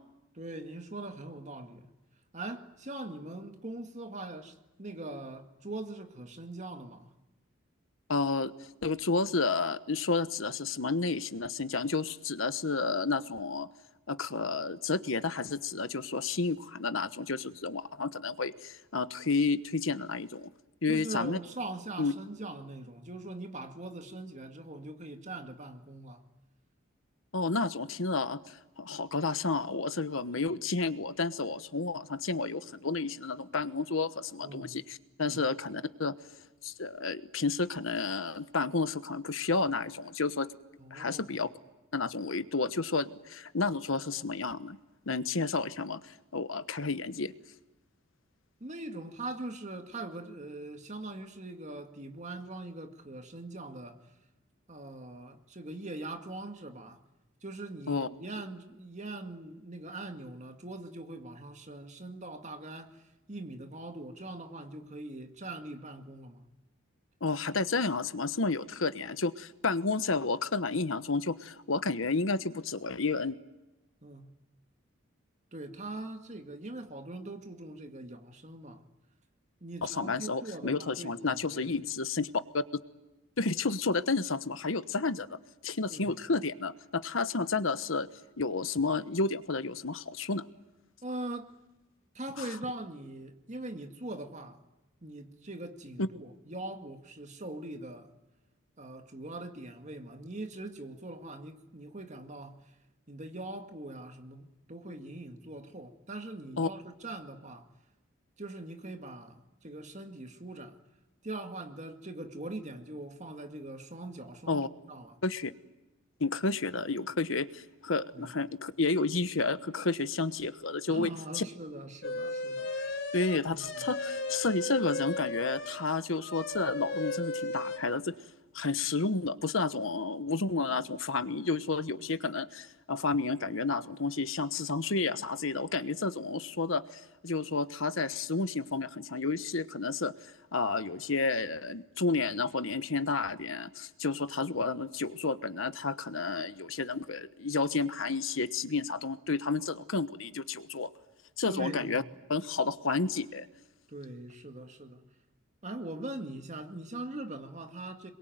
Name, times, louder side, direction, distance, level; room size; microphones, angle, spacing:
voice 1, 0.3-1.9 2.3-7.1 20.9-26.2 30.3-30.4 34.4-34.8 35.2-35.4 40.8-41.3 48.6-54.0 54.7-57.0 57.4-63.0 63.3-66.5 74.0-74.3 75.5-78.9 79.6-81.8 85.9-86.1 91.0-91.5 92.1-94.6 95.0-98.1 98.8-102.6 103.1-107.7 108.4-110.8 111.2-115.2 118.1-118.3 120.9-123.0 123.5-123.9 151.5-152.1 153.9-155.0 155.6-158.1, right 2 dB, 35° right, 2.1 m, -42 dB
voice 2, 8.1-8.5 8.8-13.7 14.1-20.5 20.8-21.4 22.0-22.1 27.3-36.1 36.6-40.5 40.9-41.5 41.9-44.8 45.1-47.3 57.9-58.1 67.2-73.4 79.8-82.6 83.4-85.3 85.6-88.1 88.4-90.4 92.4-92.5 106.6-106.7 114.5-114.7 115.2-115.5 116.2-121.4 123.1-128.1 128.5-140.1 140.5-150.9 151.4-152.0 152.3-153.5, left 4 dB, 85° left, 1.2 m, -31 dB
sound 1, 122.0-125.9 126.2-127.8, left 2 dB, 55° left, 4.5 m, -35 dB
27.0 x 22.5 x 9.3 m
head